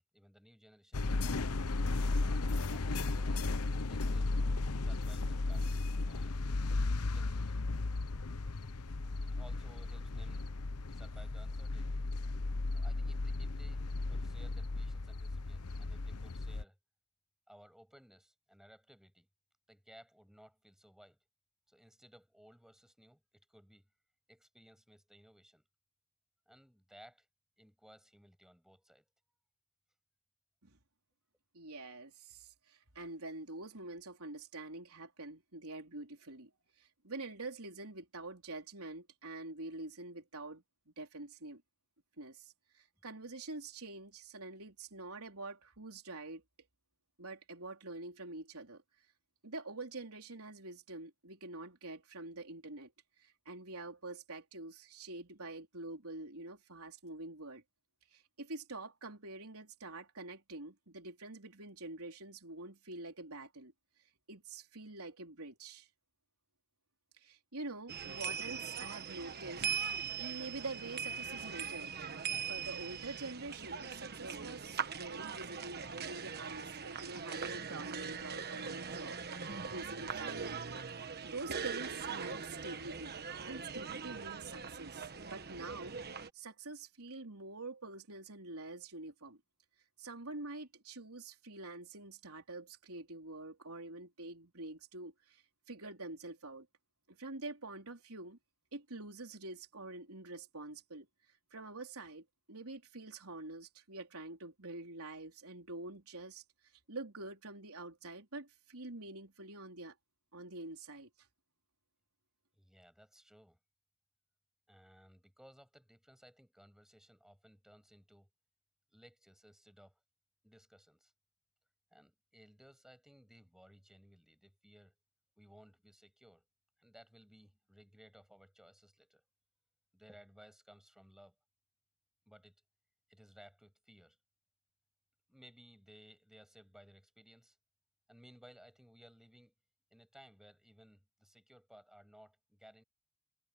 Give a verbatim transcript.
even the new generation. That's why it also helps them survive the uncertainty. I think if they, if they could share their patience and discipline, and if they could share our openness and adaptability, the gap would not feel so wide. So instead of old versus new, it could be experience meets the innovation, and that requires humility on both sides. Yes. And when those moments of understanding happen, they are beautifully. When elders listen without judgment and we listen without defensiveness, conversations change. Suddenly, it's not about who's right, but about learning from each other. The old generation has wisdom we cannot get from the internet, and we have perspectives shaped by a global, you know, fast moving world. If we stop comparing and start connecting, the difference between generations won't feel like a battle. It's feel like a bridge. You know what else I have noticed? Maybe the way success is measured. For the older generation, success was very visible in the eyes, like you know, having a government job, having a job, raising a family. Those things meant stability, and stability means success. But now, success feel more personal and less uniform. Someone might choose freelancing, startups, creative work, or even take breaks to figure themselves out. From their point of view, it loses risk or in- irresponsible. From our side, maybe it feels honest. We are trying to build lives and don't just look good from the outside, but feel meaningfully on the on the inside. Yeah, that's true. And because of the difference, I think conversation often turns into lectures instead of discussions. And elders, I think they worry genuinely. They fear we won't be secure, and that will be regret of our choices later. Their advice comes from love, but it it is wrapped with fear. Maybe they they are shaped by their experience, and meanwhile, I think we are living in a time where even the secure path are not guaranteed.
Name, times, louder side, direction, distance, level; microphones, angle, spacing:
voice 1, 0.0-1.5 2.5-3.5 3.9-4.4 4.8-6.5 7.1-7.7 9.2-10.5 10.9-12.1 12.7-16.8 17.5-19.3 19.7-21.2 21.7-23.9 24.3-25.7 26.5-27.3 27.6-29.0 112.5-113.6 114.7-118.3 118.9-120.0 120.4-121.1 121.9-125.0 125.4-126.4 126.8-129.2 129.9-131.4 132.3-132.5 133.1-134.2 135.3-137.6 138.1-139.5 139.9-142.8, equal, ahead, 7.2 m, -61 dB
sound 1, 0.9-16.6, left 3 dB, 85° left, 0.9 m, -35 dB
voice 2, 31.5-36.5 36.8-41.6 42.2-46.4 47.2-48.8 49.4-52.9 53.2-57.6 58.1-63.7 64.3-65.9 67.2-69.8 70.2-71.9 72.5-79.2 79.4-80.6 81.0-83.1 83.4-86.0 86.3-89.4 90.0-96.7 97.1-98.4 98.7-101.1 101.5-106.4 106.9-110.0 110.3-111.1, right 2 dB, 75° right, 4.2 m, -46 dB
sound 2, 67.9-86.3, right 6 dB, 45° right, 1.3 m, -41 dB
head